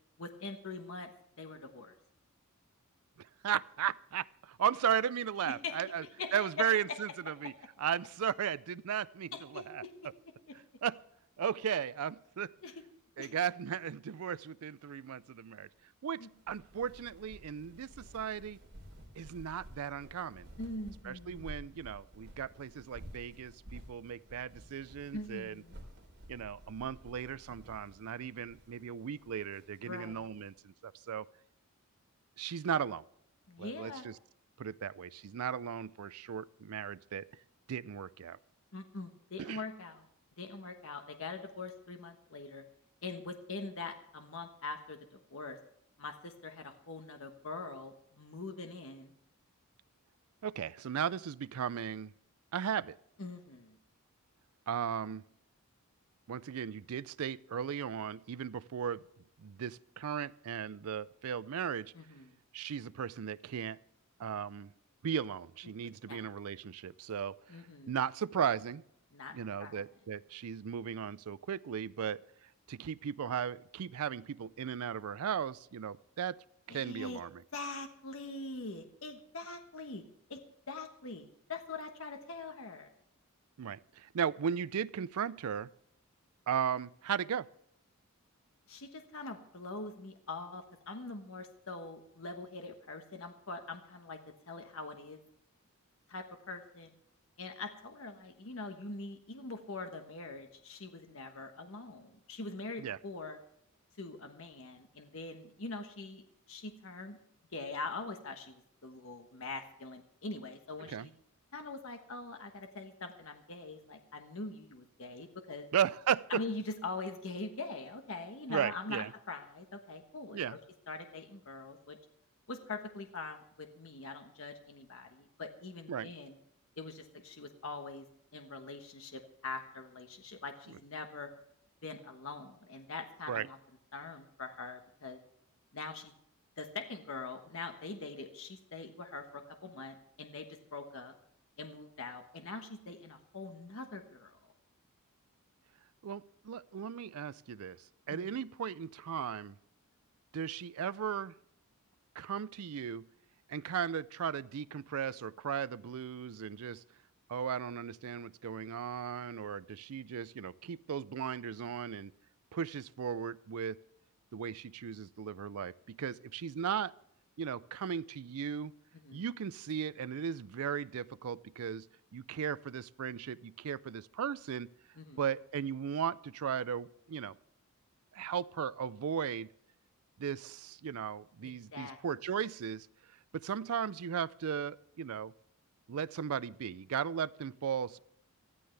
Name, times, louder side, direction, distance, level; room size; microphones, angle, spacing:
voice 1, 0.2-1.1 1.4-1.9 5.4-7.0 7.2-7.5 9.3-9.9 10.5-10.6 12.6-12.8 13.2-13.3 16.2-16.3 20.6-21.4 25.1-25.7 29.8-30.3 33.5-34.1 38.7-40.1 40.4-42.6 43.0-45.6 46.0-49.1 53.2-53.8 61.9-62.3 66.1-66.2 67.5-67.9 69.1-69.8 76.7-77.2 77.5-80.0 80.3-82.9 88.7-94.2 94.5-95.2 96.1-96.9 97.4-103.4 104.0-107.2 107.5-111.1 111.5-115.7 116.3-120.6 120.9-122.0 122.5-126.4 126.8-128.1 128.3-131.3 131.8-133.6 133.9-135.2 135.7-136.1 136.6-141.2 141.6-144.4 148.1-148.3 168.9-169.2 175.0-175.2 181.4-182.0, left 3 dB, 65° left, 1.2 m, -43 dB
voice 2, 3.2-6.0 6.3-7.5 7.8-9.8 10.8-11.0 11.4-12.5 13.2-15.7 16.0-18.6 19.2-20.5 21.0-25.6 26.3-31.3 32.4-33.0 33.6-34.1 34.6-37.3 37.7-38.4 39.4-39.6 50.4-52.1 52.5-53.0 54.7-55.2 56.3-59.0 59.4-61.9 62.5-63.8 64.2-64.7 65.0-68.8 69.3-72.2 72.7-76.4 76.7-77.3 83.6-85.7 86.5-87.5 102.8-103.0 110.9-111.1 115.7-116.4 118.5-119.1 120.3-120.6 125.9-126.1 133.3-133.5 146.0-147.8 148.1-149.5 150.3-151.3 152.2-153.1 153.5-156.8 157.3-162.1 162.5-163.8 164.3-166.9 167.4-168.7 169.1-171.9 172.1-174.7 175.2-177.4 178.1-179.5 180.2-182.9 183.3-185.3 185.9-188.0, right 8 dB, 80° right, 0.4 m, -36 dB
sound 1, 16.3-30.5, equal, 50° right, 3.5 m, -53 dB
19.5 x 14.0 x 3.3 m
head